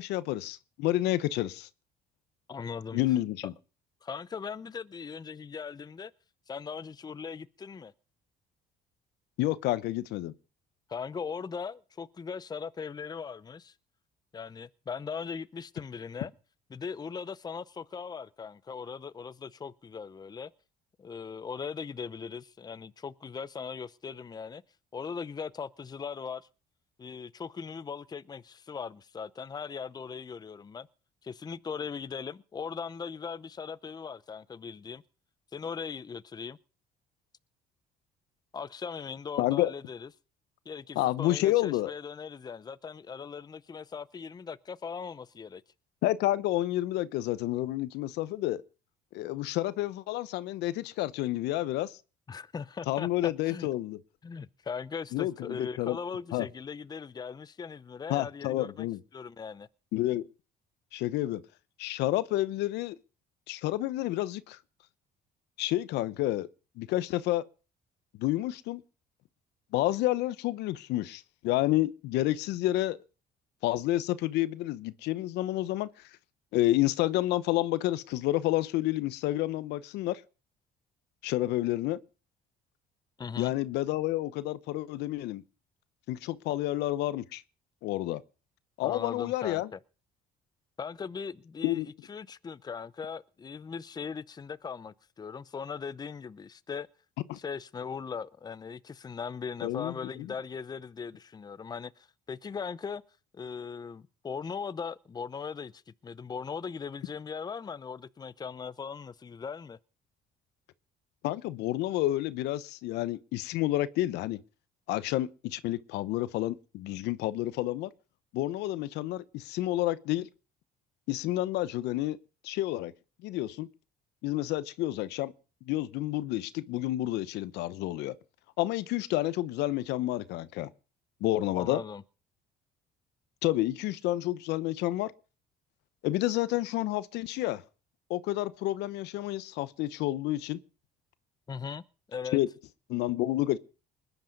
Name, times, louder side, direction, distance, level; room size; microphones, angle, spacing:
voice 1, 0.0-1.7 2.9-3.5 9.4-10.3 39.4-39.7 41.0-41.9 46.0-48.6 49.1-52.0 52.9-54.0 55.1-56.0 56.3-56.5 58.1-59.0 59.9-60.3 60.9-61.4 61.8-63.0 63.5-64.6 65.6-66.5 66.8-67.4 68.2-68.8 69.7-73.0 73.6-75.9 76.5-80.2 81.2-82.0 83.4-85.4 86.1-87.4 87.8-88.2 88.8-89.7 91.6-91.9 97.3-97.4 99.6-100.3 111.2-114.4 114.9-117.9 118.3-120.3 121.1-122.2 122.4-122.9 123.2-123.7 124.2-125.3 125.7-128.1 128.6-130.7 131.2-131.8 133.4-135.1 136.0-137.6 138.1-140.6 142.3-142.5 142.9-143.6, left 15 dB, 85° left, 0.9 m, -29 dB
voice 2, 2.5-3.0 4.0-6.1 6.5-7.9 10.9-13.7 14.3-16.3 16.7-20.5 21.0-24.6 24.9-26.5 27.0-30.9 31.2-35.0 35.5-36.6 38.5-40.1 40.7-45.6 52.3-53.7 54.2-58.9 59.1-59.7 83.2-83.5 88.8-89.8 90.8-91.8 92.1-96.9 97.3-103.0 103.3-109.8 131.6-132.0 141.5-141.8 142.1-142.4, left 6 dB, 25° left, 0.6 m, -39 dB
20.5 x 10.5 x 5.3 m
cardioid pair, 110°, 17 cm